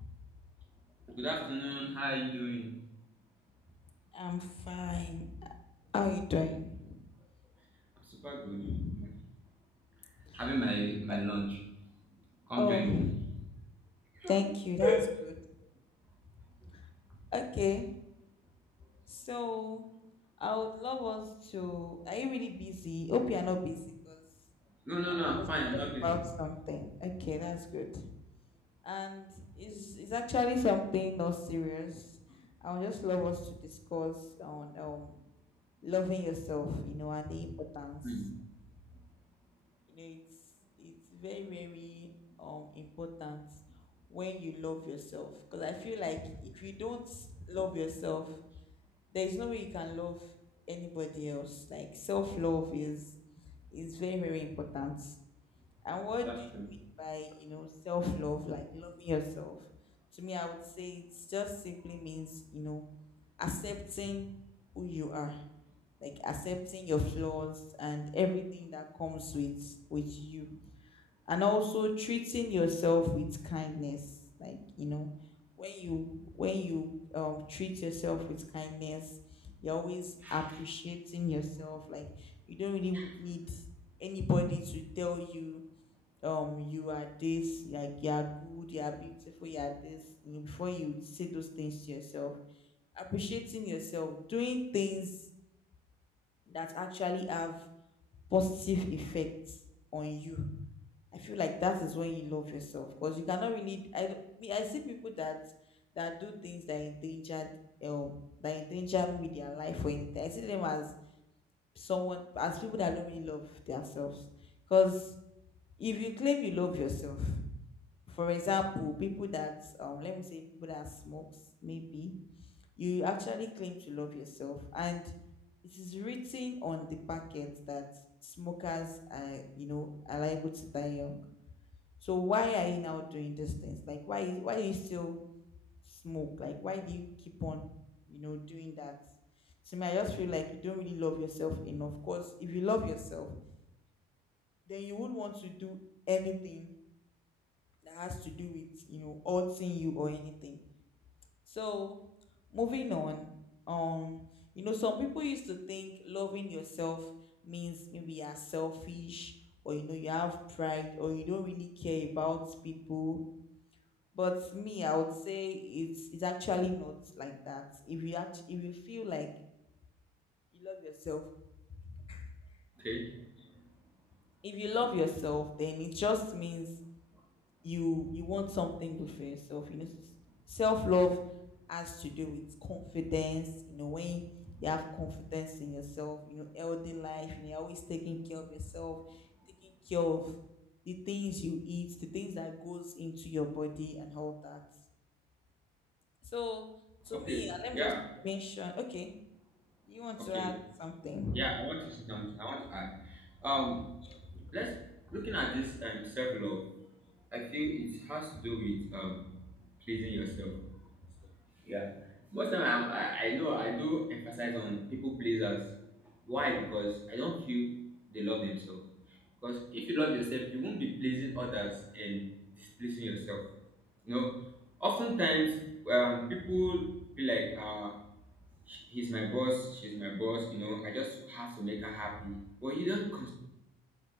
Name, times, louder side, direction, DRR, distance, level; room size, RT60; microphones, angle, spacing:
voice 1, 1.1-2.7 8.0-8.7 9.0-9.1 10.3-11.6 12.5-13.0 14.2-14.3 14.8-15.2 24.8-26.2 38.0-38.3 56.2-56.7 80.2-80.4 82.9-83.1 172.8-173.2 197.1-198.1 200.2-200.5 201.3-203.9 204.3-206.7 207.3-209.3 209.9-210.6 211.6-212.0 212.3-215.7 216.2-217.8 218.1-218.8 219.4-223.4 224.0-224.4 224.8-228.0 228.7-233.3, equal, 10° right, 0 dB, 1.7 m, -35 dB
voice 2, 4.1-5.2 5.9-7.0 8.6-8.9 10.3-10.4 11.1-11.2 12.5-13.1 14.3-15.0 16.7-16.8 17.3-17.9 19.1-19.9 20.4-24.2 25.1-25.5 25.7-28.1 28.8-29.3 29.6-32.0 32.3-35.2 35.8-38.0 39.9-40.2 40.8-42.1 42.4-43.4 44.1-48.4 49.1-50.3 50.7-53.0 53.7-55.1 55.8-56.5 57.0-59.6 60.1-62.9 63.4-64.3 64.8-65.4 66.0-70.5 70.9-74.0 74.4-75.1 75.6-76.1 76.4-79.1 79.6-83.6 84.0-85.6 86.2-89.1 89.4-92.4 92.9-95.1 96.5-97.6 98.3-99.6 99.9-100.5 101.1-105.4 106.0-107.5 107.8-108.1 108.4-110.9 111.8-114.2 114.7-115.1 115.8-117.4 118.1-119.5 119.8-121.2 121.6-122.1 122.8-125.1 125.7-127.8 128.2-131.2 132.0-135.2 135.9-137.1 137.4-137.7 138.1-138.9 139.7-143.4 144.7-145.8 146.1-146.7 147.8-150.6 151.5-152.0 152.5-153.3 153.7-154.2 154.6-157.1 157.4-159.3 159.6-163.2 164.1-169.3 170.5-171.2 172.1-172.3 174.4-176.7 177.6-179.9 180.5-181.2 181.7-184.2 184.6-189.0 189.6-190.3 190.9-194.6 196.3-196.7 197.1-197.9 198.2-199.1 199.9-200.5 200.8-201.4 204.1-204.2, left 4 dB, 30° left, 7 dB, 1.1 m, -36 dB
7.5 x 7.0 x 4.2 m, 0.83 s
cardioid pair, 145°, 18 cm